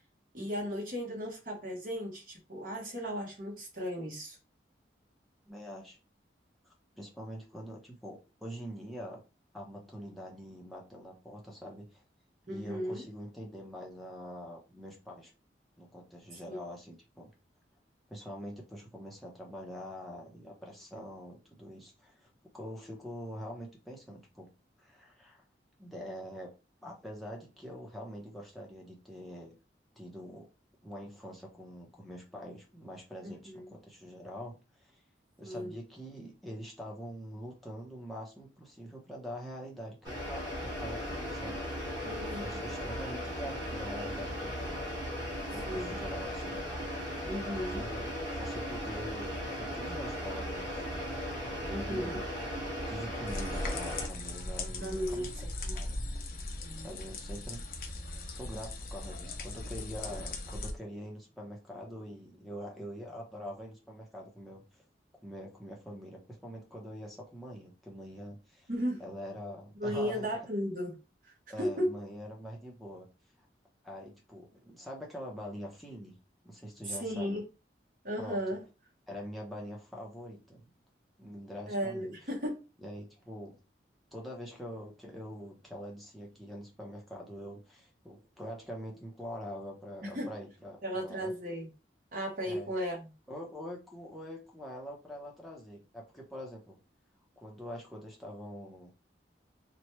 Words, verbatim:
E à noite ainda não ficar presente, tipo, ah, sei lá, eu acho muito estranho isso. Também acho. Principalmente quando, tipo, hoje em dia a maturidade bateu na porta, sabe? E eu Uhum, consigo entender mais a meus pais, no contexto sim, geral, assim, tipo, principalmente depois que eu comecei a trabalhar e a pressão e tudo isso. Porque eu fico realmente pensando, tipo, é, apesar de que eu realmente gostaria de ter tido uma infância com, com meus pais mais presentes no uhum, contexto geral, eu sabia sim, que eles estavam lutando o máximo possível para dar a realidade que eu tava, que eu tava tendo, sabe? E eu sou extremamente grato pela realidade que eu tenho, no contexto sim, geral, assim, uhum, porque você poder. Eu tive uma escola deles, uhum, tive, tive comida lá na mesa na e mesa, condições normais, sabe? Eu sempre sou grato por causa disso. Quando eu queria, quando eu queria ir no supermercado e eu, eu ia, adorava ir no supermercado com meu, com minha, com minha família, principalmente quando eu ia só com manhã, porque manhã ela era, manhã dá tudo. é, manhã era mais de boa. Aí, tipo, sabe aquela balinha Fine? Não sei se tu já sabe. Sim, Pronto, aham, era a minha balinha favorita, drasticamente. é, E aí, tipo, toda vez que eu, que eu, que ela dizia que ia no supermercado, eu, eu praticamente implorava pra, pra ir pra, pra com ela ela. trazer. Ah, pra ir com É, ela. ou, ou, é com, ou é com ela ou pra ela trazer. É porque, por exemplo, quando as coisas estavam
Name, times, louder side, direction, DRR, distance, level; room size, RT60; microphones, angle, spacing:
voice 1, 0.3-4.4 12.5-13.0 16.3-16.6 33.2-33.8 35.4-35.7 42.0-42.7 45.7-46.0 47.2-47.8 51.7-52.2 54.8-55.7 56.6-57.0 68.7-69.0 69.8-70.9 71.2-71.9 76.9-77.4 78.0-78.6 81.7-82.6 90.1-90.3 90.8-91.7 92.1-93.1, equal, 50° right, -1 dB, 1.1 m, -35 dB
voice 2, 5.5-6.0 6.6-9.2 9.5-12.0 12.4-15.3 15.8-17.3 18.1-24.5 24.8-25.4 25.8-26.5 26.8-29.6 30.0-30.5 30.8-35.0 35.4-41.6 42.3-44.8 45.3-46.6 46.9-51.0 51.5-52.2 52.9-55.5 55.7-56.0 56.8-57.9 58.3-64.8 65.2-68.7 69.0-70.3 71.5-73.1 73.8-76.1 76.4-77.4 78.2-78.4 79.1-80.6 81.2-82.1 82.8-83.6 84.1-91.3 92.4-92.7 93.3-96.8 97.4-98.9, equal, ahead, -3 dB, 0.7 m, -44 dB
sound 1, 40.0-54.1, equal, 20° right, 1.2 m, -37 dB
sound 2, 53.3-60.7, left 2 dB, 50° left, 0.5 m, -39 dB
3.0 x 2.2 x 3.0 m, 0.30 s
head